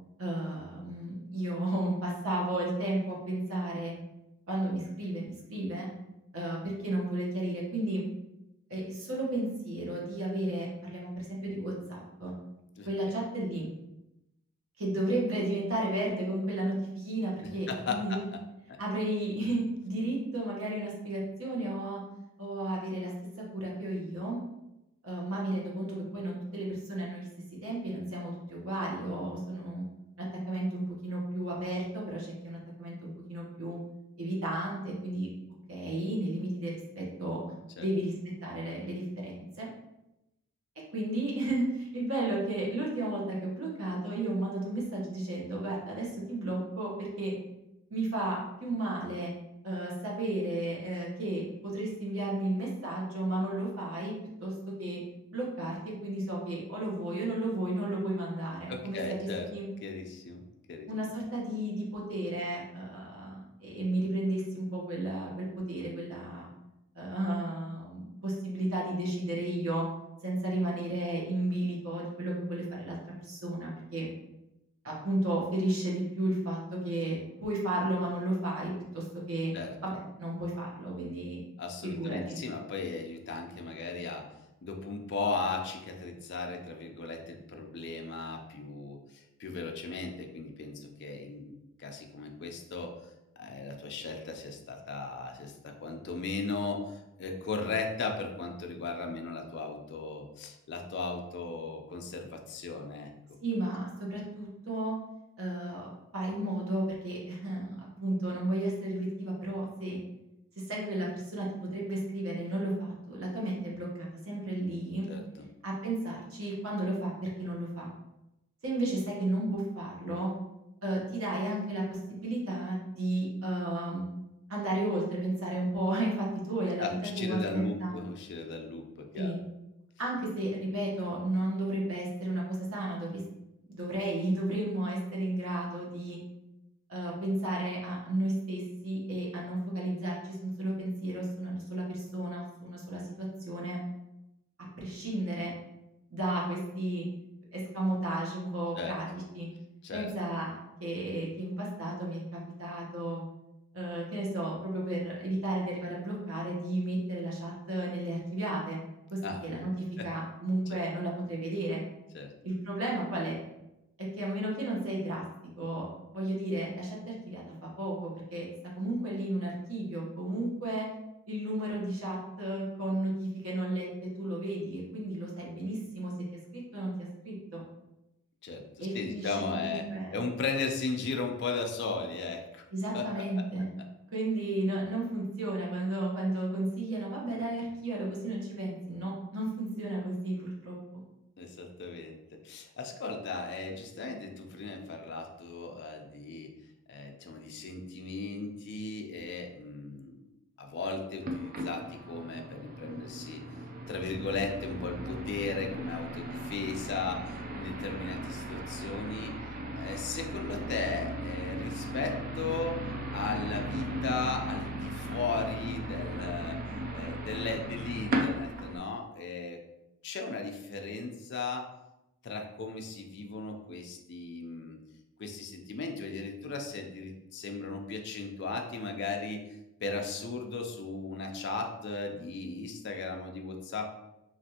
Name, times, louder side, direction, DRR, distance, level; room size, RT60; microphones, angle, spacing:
voice 1, 0.2-3.9 4.5-5.9 6.3-8.0 8.7-12.3 12.8-13.7 14.8-18.2 18.8-22.0 22.4-23.1 23.4-24.4 25.0-27.3 27.6-29.8 30.2-33.8 34.2-35.3 35.7-37.4 37.8-38.1 38.4-39.7 40.9-47.3 47.9-49.3 49.6-54.1 54.4-54.5 54.8-55.0 55.3-55.8 56.0-59.7 60.9-66.5 66.9-69.8 70.2-73.0 73.2-74.1 74.8-79.5 79.8-81.4 81.8-82.4 103.4-104.9 105.4-110.0 110.7-115.1 115.6-117.9 118.6-120.3 120.8-124.0 124.5-128.0 129.1-129.4 130.0-133.2 133.7-136.2 136.9-143.8 144.8-145.5 146.1-147.1 147.5-149.5 149.9-150.5 150.8-153.2 153.7-158.8 159.1-159.7 160.0-161.8 162.4-163.3 164.0-165.9 166.1-168.5 168.8-170.9 171.3-176.9 177.2-177.6 178.8-180.2 182.7-183.7 184.1-191.0, right 1 dB, 85° right, -3 dB, 1.0 m, -33 dB
voice 2, 58.7-59.5 59.8-60.9 79.5-79.7 81.6-84.3 84.6-91.5 91.8-92.9 93.4-103.1 115.1-115.4 126.8-129.4 148.8-148.9 149.8-150.1 159.2-159.5 160.0-160.1 160.7-160.8 162.1-162.3 178.4-179.8 180.1-182.6 182.9-183.2 191.4-192.2 192.4-196.5 196.9-200.3 200.6-203.4 203.9-209.3 209.7-216.6 216.9-219.6 220.0-221.7 222.2-224.8 225.2-229.4 229.8-233.9, left 4 dB, 55° left, 4 dB, 0.4 m, -36 dB
sound 1, 201.2-218.8, right 1 dB, 45° right, 0.4 m, -37 dB
3.2 x 2.5 x 2.8 m, 0.90 s
head